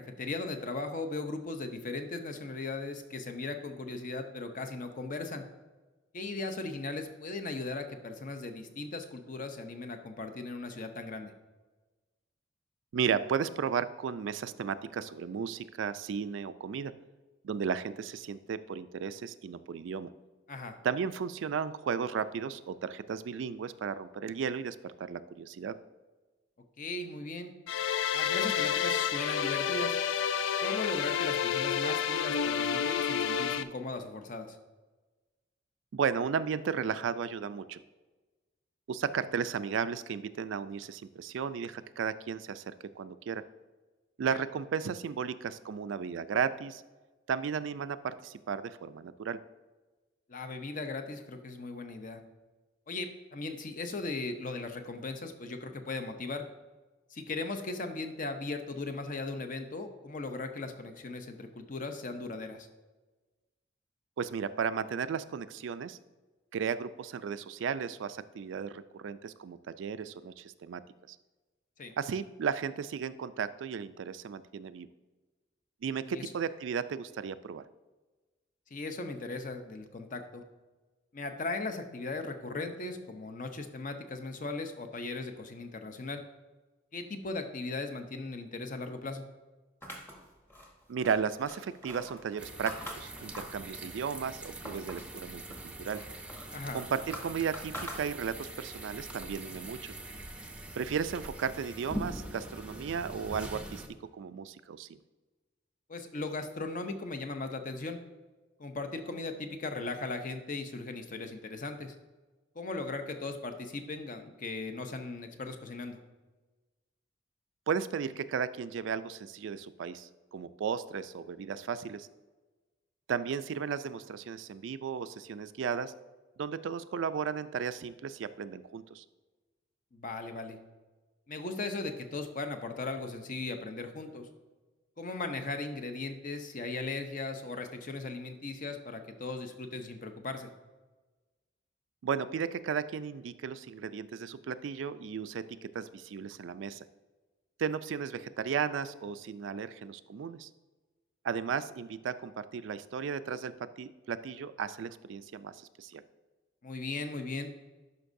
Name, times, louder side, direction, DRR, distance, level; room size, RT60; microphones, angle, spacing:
voice 1, 0.0-5.4 6.1-11.3 20.5-20.8 26.8-27.5 28.1-30.0 30.6-34.6 44.3-44.4 50.3-52.2 52.9-56.4 57.1-62.7 71.8-71.9 76.1-76.3 78.7-80.4 81.1-86.2 86.9-89.3 96.5-96.8 105.9-108.0 108.6-111.9 112.6-116.0 129.9-130.6 131.3-134.3 135.0-140.5 156.6-157.5, left 3 dB, 45° left, 7 dB, 0.6 m, -38 dB
voice 2, 12.9-16.9 17.4-20.1 20.8-25.8 35.9-37.8 38.9-43.4 44.2-46.8 47.3-49.4 64.2-66.0 66.5-70.8 71.1-71.2 72.0-74.9 75.8-77.7 90.9-96.0 96.7-99.9 100.8-103.8 104.1-105.0 117.7-122.1 123.1-125.9 126.4-129.0 142.0-146.8 147.6-150.5 151.2-153.5 153.8-156.0, right 6 dB, 85° right, 13 dB, 0.3 m, -34 dB
sound 1, 27.7-33.6, left 8 dB, 85° left, 0.3 m, -29 dB
sound 2, 89.8-93.7 94.1-95.2 95.5-98.5, equal, 10° left, 1.0 m, -45 dB
sound 3, 92.4-103.9, right 1 dB, 5° right, 0.5 m, -43 dB
11.0 x 5.2 x 2.6 m, 1.2 s
head